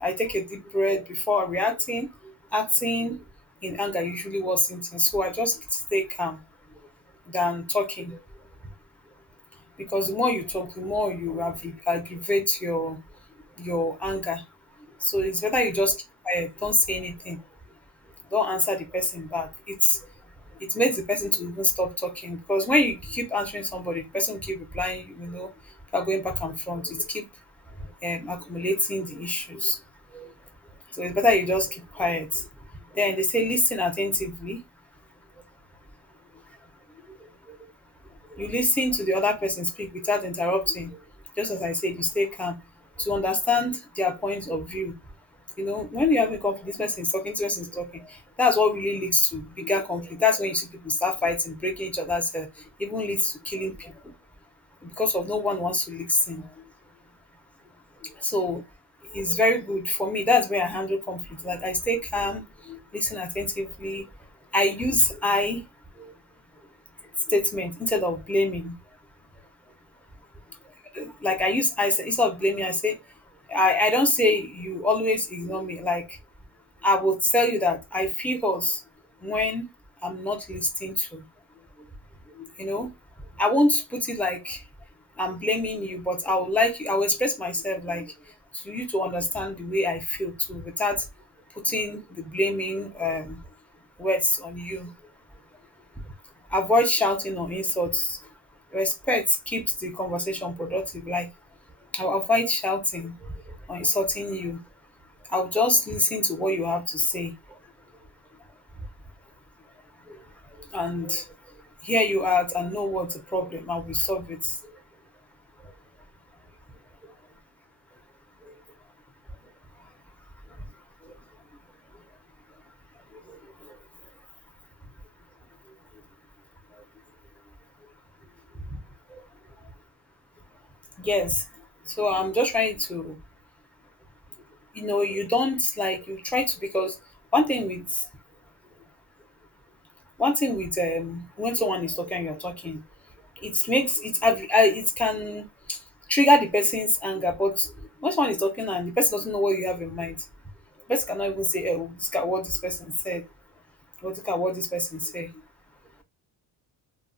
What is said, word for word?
I take a deep breath before reacting. Acting in anger usually worsens things, so I just stay calm than talking, because the more you talk, the more you aggra- aggravate your your anger. So it's better you just keep quiet, don't say anything, don't answer the person back. It's it makes the person to even stop talking, because when you keep answering somebody, the person will keep replying, you know, are going back and front. It keep um, accumulating the issues. So it's better you just keep quiet. Then they say listen attentively. You listen to the other person speak without interrupting. Just as I said, you stay calm to understand their point of view. You know, when you have a conflict, this person is talking, this person is talking. That's what really leads to bigger conflict. That's when you see people start fighting, breaking each other's head, even leads to killing people because of no one wants to listen. So it's very good for me. That's where I handle conflict. Like I stay calm, listen attentively. I use I statement instead of blaming. Like I use I say- instead of blaming, I say I, I don't say you always ignore me. Like I will tell you that I feel hurt when I'm not listening to. You know, I won't put it like I'm blaming you, but I would like you. I will express myself like to you to understand the way I feel too, without putting the blaming um, words on you. Avoid shouting or insults. Respect keeps the conversation productive. Like I'll avoid shouting or insulting you. I'll just listen to what you have to say and hear you out and know what's the problem and we solve it. Yes. So I'm just trying to, you know, you don't like you try to, because one thing with one thing with um when someone is talking and you're talking, it makes it aggra- uh, it can trigger the person's anger. But when someone is talking and the person doesn't know what you have in mind, the person cannot even say, "Oh, look at what this person said," or "Look at what this person said."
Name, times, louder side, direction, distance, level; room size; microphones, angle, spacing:
voice 1, 0.0-2.1 2.5-3.2 3.6-6.4 7.3-8.2 9.9-13.0 13.6-14.4 15.0-15.9 16.3-17.4 18.3-20.0 20.6-25.5 25.9-27.2 28.0-29.8 30.1-30.3 31.0-32.5 32.9-34.6 38.4-40.9 41.4-42.6 43.0-44.9 45.6-48.0 48.4-52.5 52.8-53.9 54.8-56.4 58.2-58.6 59.1-62.4 62.7-64.0 64.5-65.6 66.0-66.1 67.3-68.7 70.9-73.0 73.5-76.0 76.8-78.8 79.2-79.6 80.0-81.2 82.6-82.9 83.4-84.6 85.2-88.0 88.6-91.0 91.6-93.4 94.0-94.9 96.5-98.2 98.7-101.3 101.9-103.1 103.7-104.6 105.3-107.3 110.7-111.2 111.8-114.6 131.0-131.4 131.9-133.2 134.7-136.9 137.3-138.0 140.2-142.8 143.4-145.4 145.7-145.8 146.1-147.7 148.0-150.2 150.9-153.2 154.0-155.3, left 2 dB, 5° left, 0.5 m, -26 dB
2.2 x 2.1 x 3.7 m
cardioid pair, 135°, 42 cm